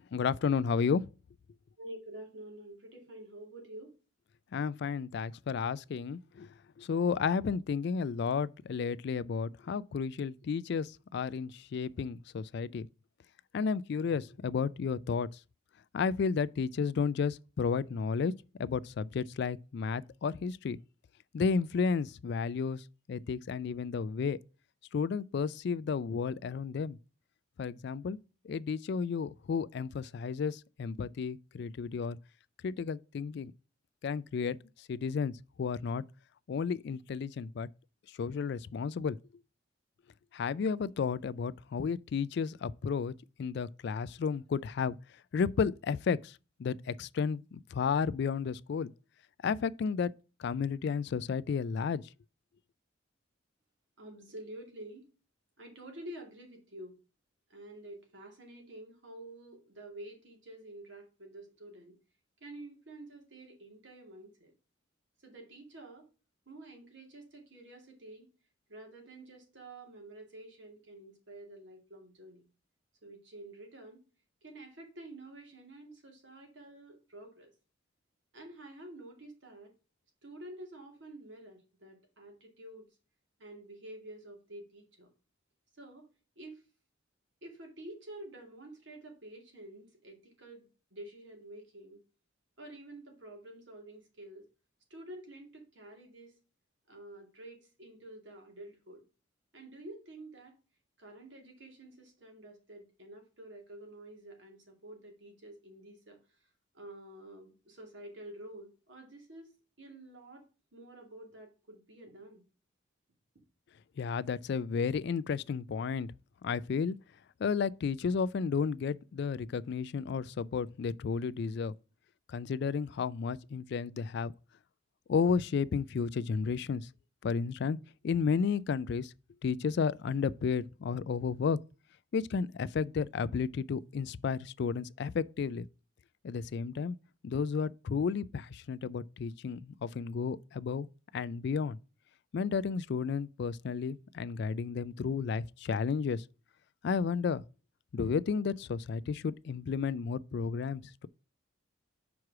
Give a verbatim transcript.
Good afternoon. How are you? Hi, good afternoon. I'm pretty fine. How about you? I'm fine. Thanks for asking. So, I have been thinking a lot lately about how crucial teachers are in shaping society, and I'm curious about your thoughts. I feel that teachers don't just provide knowledge about subjects like math or history, they influence values, ethics, and even the way students perceive the world around them. For example, a teacher you who emphasizes empathy, creativity, or critical thinking can create citizens who are not only intelligent but social responsible. Have you ever thought about how a teacher's approach in the classroom could have ripple effects that extend far beyond the school, affecting that community and society at large? Absolutely. I totally agree with you. And it's fascinating how the way teachers interact with the student can influence their entire mindset. So the teacher who encourages the curiosity rather than just the memorization can inspire the lifelong journey. So which in return can affect the innovation and societal progress. And I have noticed that students often mirror that attitudes and behaviors of their teacher. So if if a teacher demonstrates the patience, ethical decision making, or even the problem solving skills, students learn to carry these uh, traits into the adulthood. And do you think that current education system does that enough to recognize and support the teachers in this uh, uh, societal role, or this is a lot more about that could be done? Yeah, that's a very interesting point. I feel uh, like teachers often don't get the recognition or support they truly deserve, considering how much influence they have over shaping future generations. For instance, in many countries, teachers are underpaid or overworked, which can affect their ability to inspire students effectively. At the same time, those who are truly passionate about teaching often go above and beyond, mentoring students personally and guiding them through life challenges. I wonder, do you think that society should implement more programs to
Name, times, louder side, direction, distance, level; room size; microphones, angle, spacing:
voice 1, 0.1-1.0 4.5-6.5 6.8-12.9 13.5-15.3 15.9-18.3 18.6-20.8 21.3-22.8 23.1-24.4 24.9-27.0 27.6-28.2 28.5-32.2 32.6-33.5 34.0-34.6 34.9-35.3 35.6-36.0 36.5-37.7 38.2-39.2 40.3-43.1 43.4-44.9 45.3-48.9 49.4-50.1 50.4-52.0 114.0-116.1 116.4-117.0 117.4-121.7 122.3-124.3 125.1-126.9 127.2-127.8 128.0-129.1 129.4-131.6 132.1-135.7 136.2-137.0 137.2-140.9 141.1-141.8 142.3-146.2 146.8-147.4 147.9-151.1, left 5 dB, 60° left, 0.3 m, -32 dB
voice 2, 1.8-3.9 54.0-55.1 55.6-57.0 57.5-62.0 62.4-64.5 65.2-66.1 66.5-68.3 68.7-72.5 73.0-74.0 74.4-77.5 78.3-79.7 80.2-82.9 83.4-85.1 85.8-86.1 86.4-86.6 87.4-92.0 92.6-94.5 94.9-96.3 96.9-99.0 99.5-100.6 101.0-106.2 106.7-109.5 109.8-110.4 110.7-112.4, right 1 dB, 65° right, 2.5 m, -49 dB
6.1 x 4.8 x 4.6 m
head